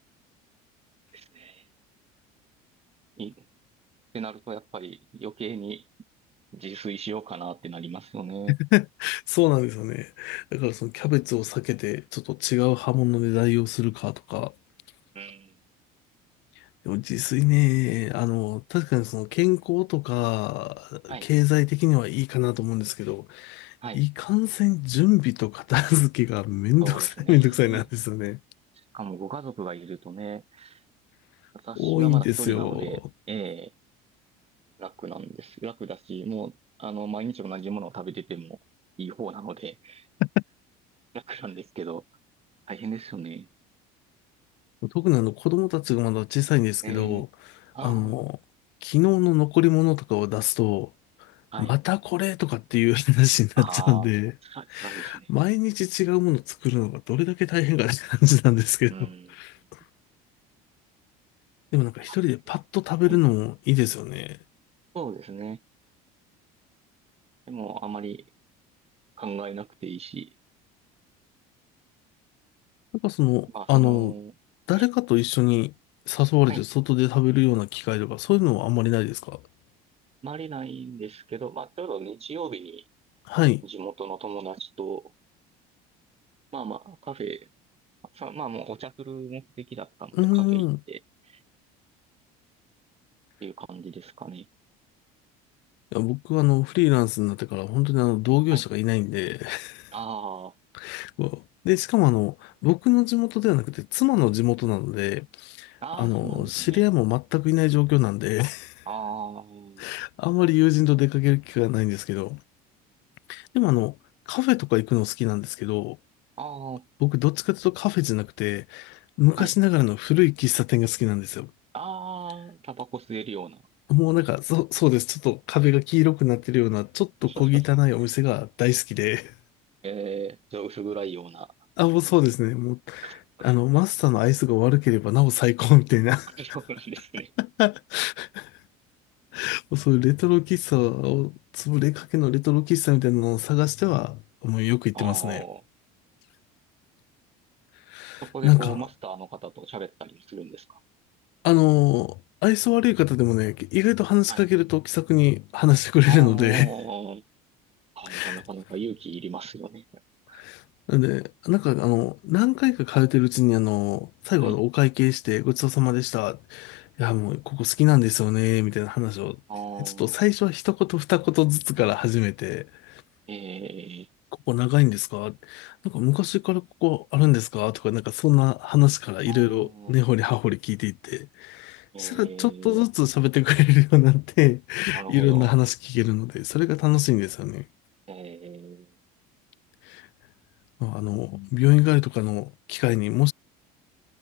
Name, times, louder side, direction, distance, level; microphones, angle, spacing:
voice 1, 1.1-1.6 3.2-3.3 4.1-5.8 6.5-8.5 15.1-15.5 21.1-21.3 23.8-24.0 26.8-27.8 28.9-30.8 31.6-33.0 33.3-33.7 34.8-36.5 36.8-38.6 39.0-40.1 41.1-42.0 42.7-43.5 46.8-47.2 47.7-48.1 51.5-51.8 53.6-54.1 54.4-55.3 58.9-59.3 63.0-63.2 64.9-65.6 67.5-68.2 69.2-70.3 73.5-74.3 74.8-74.9 76.5-76.6 80.2-82.8 83.6-85.1 86.5-87.5 88.1-91.0 91.3-91.4 93.4-94.5 98.5-98.7 99.9-100.5 105.8-106.8 108.9-109.9 116.4-116.9 119.4-119.5 121.7-123.6 127.3-127.6 129.8-131.5 133.0-133.5 136.4-137.3 144.9-145.6 148.2-150.8 154.3-154.4 156.1-157.2 158.0-159.8 160.3-160.4 164.4-164.6 169.5-170.1 173.3-174.1 179.3-179.9 181.9-182.8 184.9-185.5 188.1-188.9, right 6 dB, 35° right, 3.9 m, -36 dB
voice 2, 8.5-14.5 16.8-28.4 31.8-32.9 40.2-40.3 44.8-47.3 47.8-48.4 48.8-50.9 51.6-54.3 54.7-58.9 59.3-59.5 61.7-64.4 73.0-74.1 74.7-75.7 76.1-79.4 83.3-83.6 90.1-90.8 95.9-99.8 100.8-105.7 106.0-108.7 109.8-112.4 113.3-113.9 114.3-116.0 117.0-121.5 123.9-129.3 131.8-133.1 133.4-136.3 137.4-138.5 139.3-145.4 147.9-148.8 151.4-156.7 158.1-158.4 160.3-160.6 160.9-169.4 169.8-173.0 174.5-187.6 189.9-190.0 190.8-193.3, left 24 dB, 70° left, 1.6 m, -23 dB
supercardioid pair, 90°, 19 cm